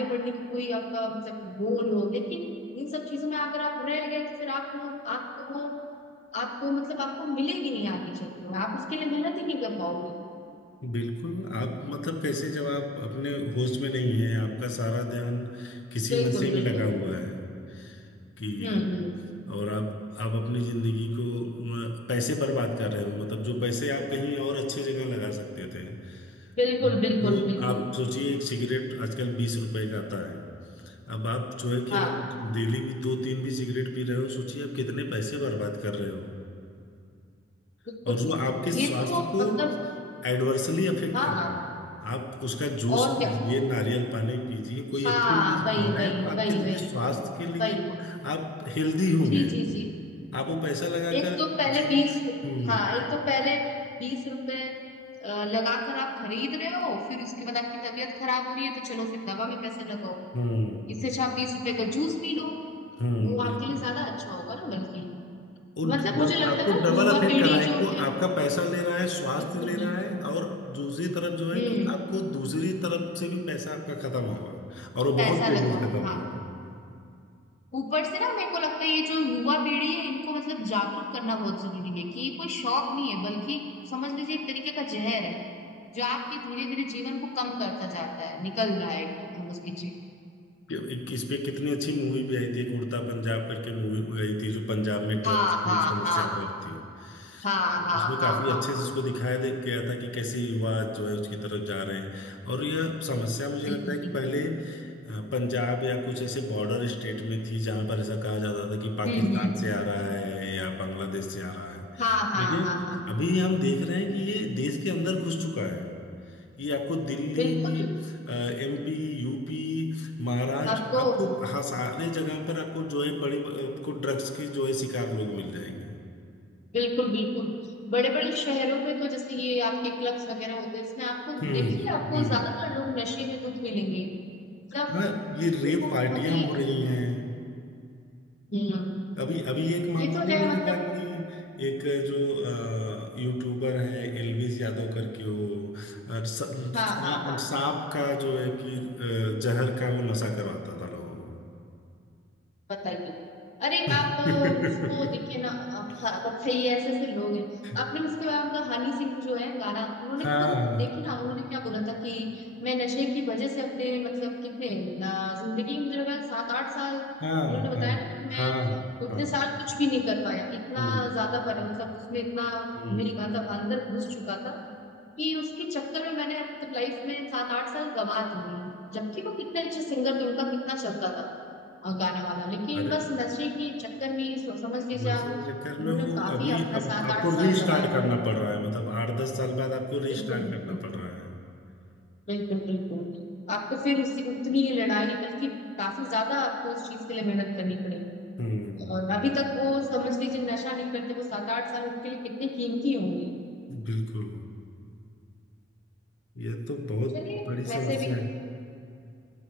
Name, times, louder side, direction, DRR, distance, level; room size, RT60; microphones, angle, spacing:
voice 1, 0.0-5.7 6.3-10.1 16.1-16.8 18.6-19.2 26.6-27.8 31.9-32.1 38.1-38.2 38.5-39.7 41.1-41.5 42.9-43.4 45.0-46.8 47.6-47.8 49.3-49.8 51.1-52.2 52.6-53.6 54.0-54.7 55.2-60.2 61.0-62.6 63.2-65.1 65.8-68.1 69.4-70.2 71.5-71.9 75.2-76.2 77.7-83.6 83.9-85.4 85.9-89.9 95.2-96.3 97.4-98.8 103.7-104.1 109.0-109.5 112.0-113.0 117.4-117.9 120.6-121.2 126.7-127.6 127.9-134.1 134.7-134.9 135.8-136.4 138.5-138.9 140.0-140.7 146.7-147.4 152.7-153.2 153.6-157.5 157.7-160.5 160.8-167.1 167.4-168.6 169.0-174.6 175.2-181.3 181.8-185.3 185.8-187.9 190.3-190.8 192.3-198.0 198.8-203.3 207.1-207.4 207.7-208.2, left 2 dB, 40° left, 3 dB, 0.8 m, -29 dB
voice 2, 10.8-17.4 17.7-18.0 18.4-18.8 19.5-26.3 27.2-30.5 30.9-36.3 38.0-39.6 40.2-41.6 42.0-47.9 48.2-49.5 50.3-51.4 51.7-52.1 52.4-53.1 53.4-53.5 60.3-61.0 63.0-63.8 65.8-76.3 90.7-97.5 97.9-112.7 113.1-115.9 116.6-117.9 118.3-126.0 131.4-132.5 134.9-137.4 139.2-151.4 153.9-155.1 157.6-157.8 160.2-160.9 167.2-168.0 168.3-169.3 170.8-171.0 172.8-173.1 182.7-183.0 185.0-191.3 198.4-199.0 203.7-204.5 206.4-207.2 207.5-208.3, left 2 dB, 85° left, 5 dB, 0.9 m, -29 dB
24.5 x 8.6 x 3.2 m, 2.4 s
head